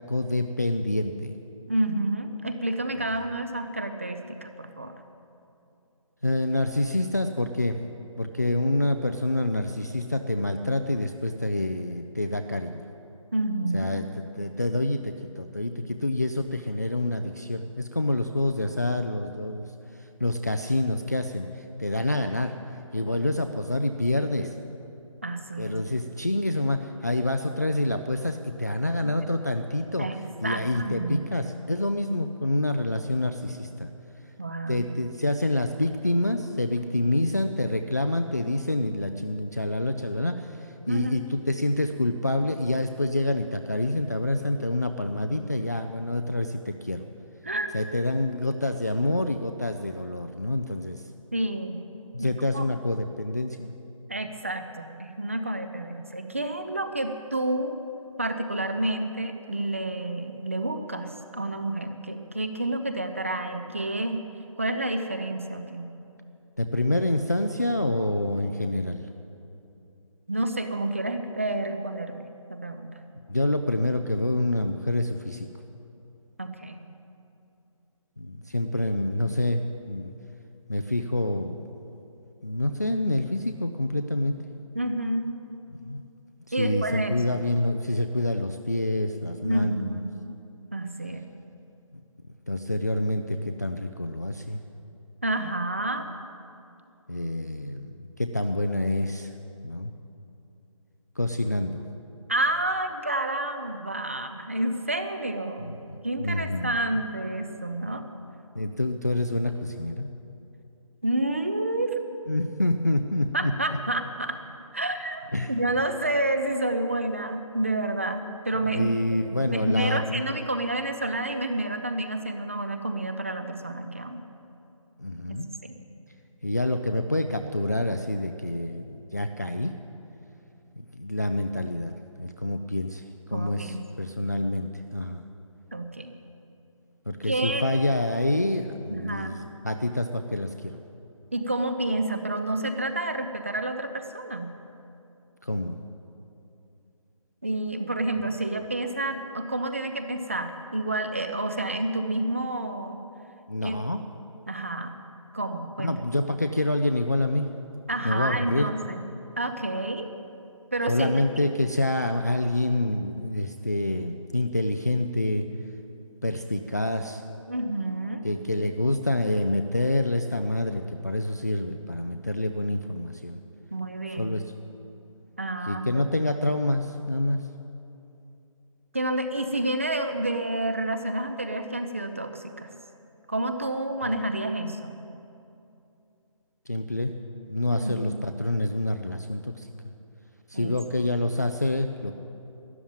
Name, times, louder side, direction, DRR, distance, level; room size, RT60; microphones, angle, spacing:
voice 1, 0.1-1.3 6.2-7.8 8.2-12.8 13.7-19.7 20.0-22.5 22.9-24.5 25.6-30.1 30.4-33.9 34.7-47.0 47.7-51.0 52.1-53.7 66.6-69.1 73.3-75.5 78.2-80.1 80.7-81.6 82.4-84.4 85.7-86.0 86.5-86.8 87.1-90.0 92.5-94.6 97.1-99.3 99.6-99.9 101.2-101.8 105.6-105.7 106.2-106.9 108.5-110.1 112.3-113.5 115.3-115.5 118.6-120.2 125.0-125.5 126.4-129.8 130.8-131.9 132.2-133.0 133.3-135.2 137.1-140.8 145.4-145.8 153.5-154.0 155.8-157.4 158.0-158.7 160.9-165.4 166.2-167.2 168.2-173.4 174.2-174.4 175.7-177.4 186.7-187.2 187.5-189.7 190.5-192.1, left 1 dB, 30° left, 6 dB, 0.4 m, -27 dB
voice 2, 1.7-4.9 13.3-13.9 25.2-25.8 29.0-29.3 30.0-30.2 30.4-31.3 34.4-34.9 37.0-37.2 40.9-41.3 47.4-47.7 51.3-51.8 52.2-52.3 52.5-52.6 54.1-57.8 58.2-64.2 64.6-65.9 70.3-72.9 76.4-76.8 84.7-85.4 86.5-87.4 89.4-90.1 90.7-91.3 95.2-96.1 102.3-105.7 106.0-108.0 111.0-112.0 113.3-114.4 114.7-118.9 119.3-124.2 125.3-125.7 133.3-133.8 135.7-136.1 137.2-137.6 138.9-139.4 141.3-144.5 147.4-153.0 153.6-153.8 154.5-154.9 155.3-156.0 157.9-159.0 159.4-160.1 160.7-161.1 161.4-161.5 167.5-168.3 173.7-174.3 175.4-176.0 178.9-182.7 183.3-184.9 187.8-188.2 190.5-190.8, right 1 dB, 25° right, 8 dB, 0.6 m, -29 dB
13.0 x 11.0 x 8.8 m, 2.7 s
figure-of-eight pair, 175°, 18 cm